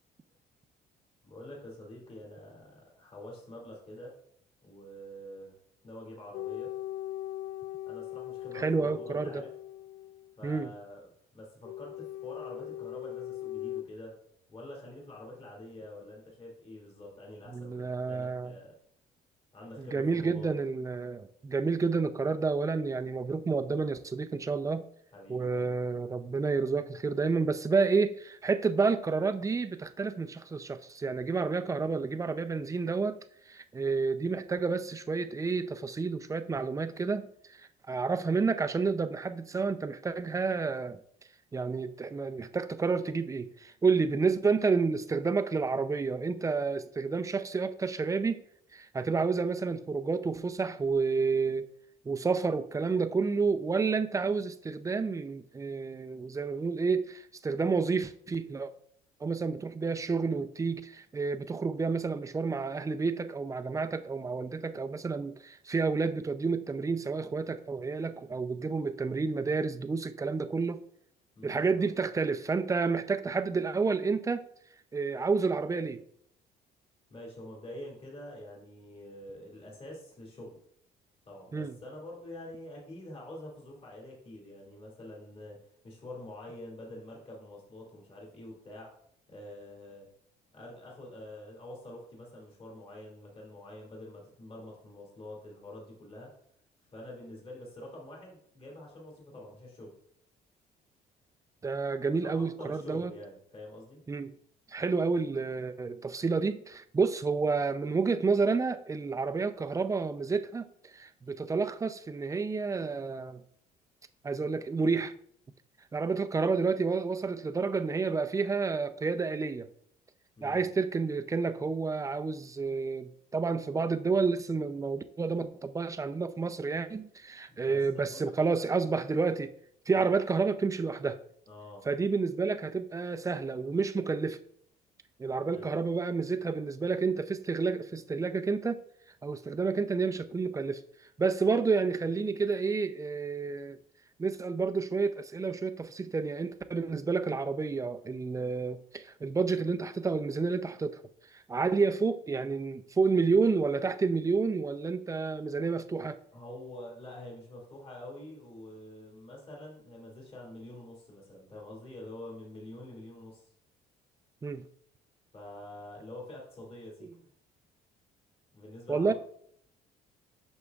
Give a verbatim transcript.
بقول لك يا صديقي، انا حوشت مبلغ كده وناوي اجيب عربيه. انا الصراحه مش خبره في حلو قوي الموضوع، انت القرار عارف. ده. ف امم بس فكرت في حوار عربيات الكهرباء اللي نازله سوق جديد وكده، ولا خليني في العربيات العاديه، ولا انت شايف ايه بالظبط انهي الاحسن بالنسبه لك؟ ده آه، عندك خبره في جميل جدا الموضوع ده. ال- جميل جدا القرار ده. اولا يعني مبروك مقدما يا صديقي ان شاء الله، حبيبي. وربنا يرزقك الخير دايما. بس بقى ايه، حته بقى القرارات دي بتختلف من شخص لشخص. يعني اجيب عربيه كهرباء ولا اجيب عربيه بنزين دوت إيه، دي محتاجه بس شويه ايه تفاصيل وشويه معلومات كده اعرفها منك عشان نقدر نحدد سوا انت محتاجها. يعني ت- محتاج تقرر تجيب ايه. قول لي بالنسبه انت لاستخدامك للعربيه، انت استخدام شخصي اكتر شبابي، هتبقى عاوزها مثلا خروجات وفسح و... وسفر والكلام ده كله، ولا انت عاوز استخدام آه، زي ما بنقول ايه، استخدام وظيفي، لو او مثلا بتروح بيها الشغل وتيجي، آه، بتخرج بيها مثلا مشوار مع اهل بيتك او مع جماعتك او مع والدتك، او مثلا في اولاد بتوديهم التمرين سواء اخواتك او عيالك، او بتجيبهم من التمرين مدارس دروس الكلام ده كله. امم الحاجات دي بتختلف، فانت محتاج تحدد الاول انت آه، عاوز العربيه ليه. ماشي، هو مبدئيا كده يعني الاساس للشغل طبعا، بس مم. انا برضو يعني اكيد هعوزها في ظروف عائليه كتير، يعني مثلا مشوار معين بدل ما اركب مواصلات ومش عارف ايه وبتاع. آه، أر- اخد آه، اوصل اختي مثلا مشوار معين مكان معين بدل ما تتمرمط في المواصلات الحوارات دي كلها. فانا بالنسبه لي بس رقم واحد جايبها عشان وظيفه طبعا، عشان الشغل. ده جميل قوي اكتر القرار الشغل، دوت. يعني فاهم قصدي. مم. حلو قوي ال- التفصيله دي. بص، هو من وجهه نظر انا العربيه الكهرباء ميزتها بتتلخص في ان هي آه، عايز اقول لك مريحه. العربيات الكهرباء دلوقتي وصلت لدرجه ان هي بقى فيها قياده آلية. امم عايز تركن بيركن لك هو، عاوز آه، طبعا في بعض الدول لسه الموضوع ده ما اتطبقش عندنا في مصر يعني. آه، بس بس اه خلاص اصبح دلوقتي في عربيات كهرباء بتمشي لوحدها. اه فدي بالنسبه لك هتبقى سهله ومش مكلفه. العربيه حلو. الكهرباء بقى ميزتها بالنسبه لك انت في استهلاك في استهلاكك انت او استخدامك انت، ان هي مش هتكون مكلفه. بس برضو يعني خليني كده ايه آه، نسال برضو شويه اسئله وشويه تفاصيل تانية. انت بالنسبه لك العربيه ال- البادجت اللي انت حاططها او الميزانيه اللي انت حاططها عاليه فوق، يعني فوق المليون ولا تحت المليون، ولا انت ميزانيه مفتوحه؟ هو لا، هي مش مفتوحة قوي، ومثلا هي ما تزيدش عن مليون ونص مثلا، فاهم قصدي، اللي هو من مليون لمليون ونص. مم. فاللي هو فئة اقتصادية سيكا بالنسبة والله للعربية.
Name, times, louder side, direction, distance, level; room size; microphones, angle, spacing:
voice 1, 1.2-4.1 4.6-5.5 5.8-6.7 7.8-9.5 10.4-14.2 14.5-18.8 19.5-20.6 25.1-26.0 71.4-71.9 77.1-80.6 81.3-85.6 85.8-88.9 89.3-90.1 90.5-96.3 96.9-99.9 102.2-104.0 120.3-120.7 127.5-128.7 129.9-130.0 131.5-131.8 135.5-135.8 156.3-163.5 165.3-167.1 168.5-169.1, left 1 dB, 35° left, 2.3 m, -46 dB
sound 1, 6.3-10.3 11.6-13.8, left 13 dB, 55° left, 0.4 m, -40 dB
voice 2, 8.5-9.4 10.4-10.7 17.5-18.5 19.8-24.9 25.3-33.2 33.5-37.3 37.9-41.0 41.5-48.4 48.7-51.7 52.1-58.7 59.2-70.8 71.4-74.4 74.9-76.0 81.5-81.7 101.6-103.1 104.1-104.3 104.7-110.7 110.9-113.4 114.2-115.1 115.9-119.7 120.4-129.5 129.9-131.2 131.9-134.4 135.2-138.8 139.2-140.8 141.2-143.8 144.2-151.0 151.3-156.2 164.4-164.6 168.9-169.1, right 4 dB, 20° right, 0.4 m, -30 dB
8.2 x 6.0 x 2.4 m
cardioid pair, 110°, 17 cm